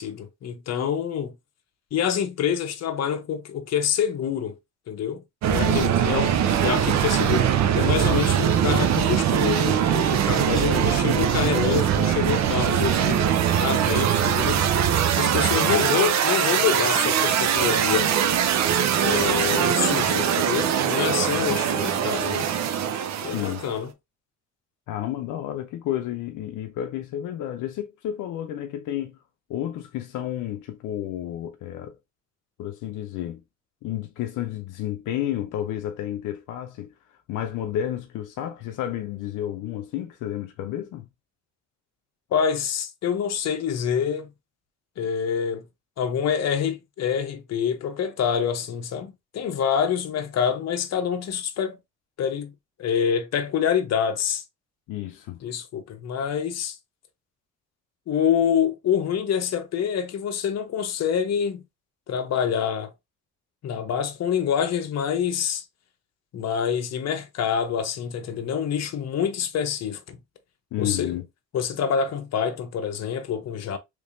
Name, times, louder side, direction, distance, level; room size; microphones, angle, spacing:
voice 1, 0.0-1.3 1.9-4.6 4.9-5.2 5.5-6.3 6.6-14.6 15.1-18.1 19.0-22.5 23.2-23.9 42.3-44.3 45.0-45.6 46.0-51.8 52.2-52.5 52.8-54.4 55.4-56.8 58.1-61.6 62.1-62.9 63.6-65.6 66.3-70.2 70.8-71.2 71.5-73.8, left 8 dB, 60° left, 0.8 m, -26 dB
sound 1, 5.4-23.7, right 9 dB, 65° right, 0.6 m, -22 dB
voice 2, 5.5-6.5 15.3-15.4 15.7-15.9 23.3-23.6 24.9-29.2 29.5-32.0 32.6-33.4 33.8-36.9 37.3-41.1 54.9-55.4 70.7-71.3, left 11 dB, 90° left, 0.6 m, -31 dB
3.4 x 3.3 x 2.5 m
cardioid pair, 90°, 30 cm